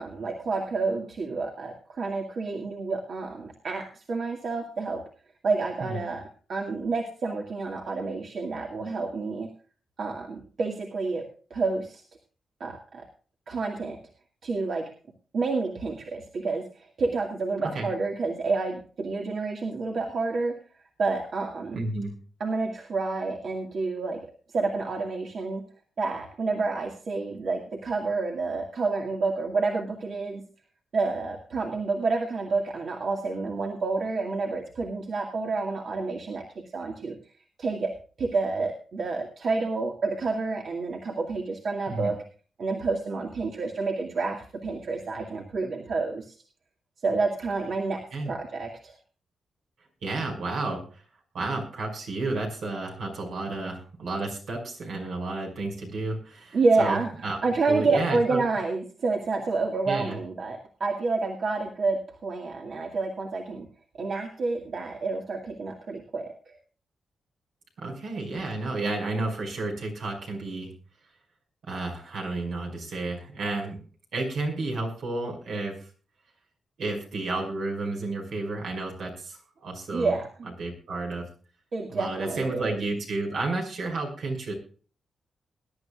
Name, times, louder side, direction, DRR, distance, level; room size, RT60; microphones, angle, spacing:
voice 1, 0.0-5.0 5.4-6.2 6.5-9.5 10.0-11.2 11.5-12.0 12.6-13.1 13.5-14.0 14.4-14.9 15.3-20.5 21.0-21.8 22.4-24.2 24.5-25.6 26.0-30.4 30.9-36.5 36.7-37.2 37.6-37.9 38.2-42.2 42.6-46.4 47.0-49.0 56.5-63.7 64.0-66.6 79.9-80.5 81.7-82.8, right 3 dB, 60° right, 1 dB, 2.1 m, -29 dB
voice 2, 21.7-22.1 41.9-42.1 48.1-48.3 50.0-51.0 51.3-57.4 57.7-58.4 59.9-60.2 67.8-70.7 71.7-73.8 74.1-75.8 76.8-80.1 80.6-81.2 81.9-84.5, right 2 dB, 80° right, 2 dB, 5.6 m, -31 dB
21.5 x 11.5 x 2.5 m, 0.40 s
cardioid pair, 100°, 0 cm